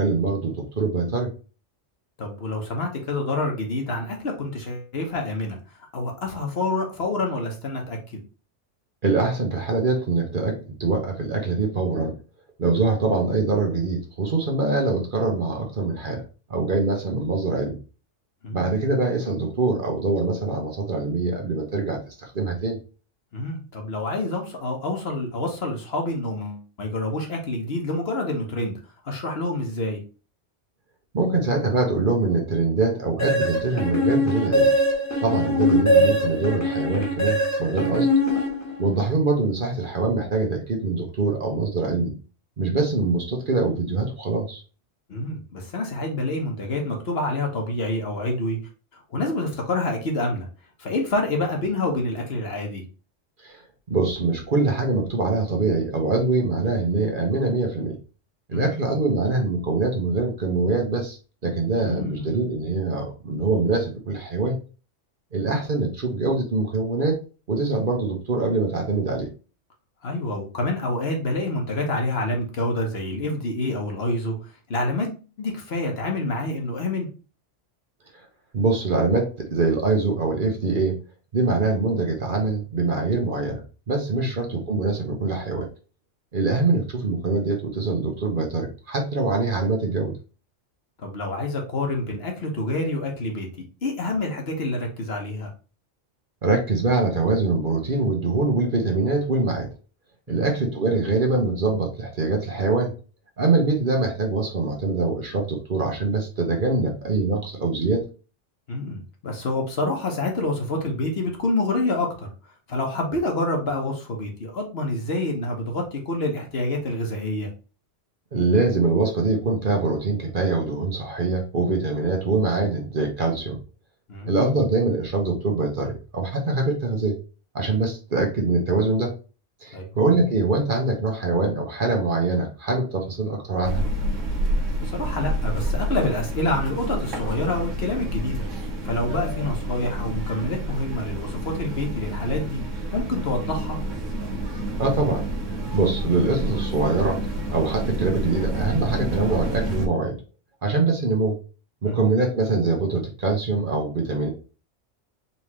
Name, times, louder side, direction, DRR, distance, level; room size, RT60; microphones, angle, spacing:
voice 1, 0.0-1.3 9.0-12.2 12.6-16.2 16.5-17.8 18.5-22.8 31.1-34.7 35.2-38.1 38.8-42.1 42.6-44.6 53.4-53.6 53.9-58.0 58.5-61.2 61.4-64.6 65.3-67.2 67.5-69.3 78.1-78.3 78.5-81.0 81.3-85.7 86.3-90.1 96.4-99.7 100.3-102.9 103.4-108.1 118.3-123.6 124.2-127.2 127.5-129.1 129.6-133.8 144.8-145.3 145.7-147.2 147.5-150.2 150.6-151.4 151.8-154.3, right 3 dB, 45° right, 2 dB, 1.0 m, -23 dB
voice 2, 2.2-8.2 12.8-12.9 18.4-18.7 23.3-28.7 29.0-30.0 35.3-35.4 45.1-48.6 49.1-50.5 50.8-52.8 58.5-58.7 61.7-62.4 70.0-77.1 84.2-84.3 91.0-95.5 100.3-100.4 108.7-112.3 112.7-117.5 124.1-124.5 129.7-129.9 134.8-138.4 138.8-142.6 142.9-143.8 151.8-152.0, left 2 dB, 55° left, 1 dB, 1.3 m, -27 dB
sound 1, 33.2-39.0, equal, 15° left, 1.3 m, -22 dB
sound 2, 133.6-149.9, right 1 dB, 85° right, 1.3 m, -28 dB
4.2 x 3.5 x 3.0 m, 0.34 s
omnidirectional pair, 1.3 m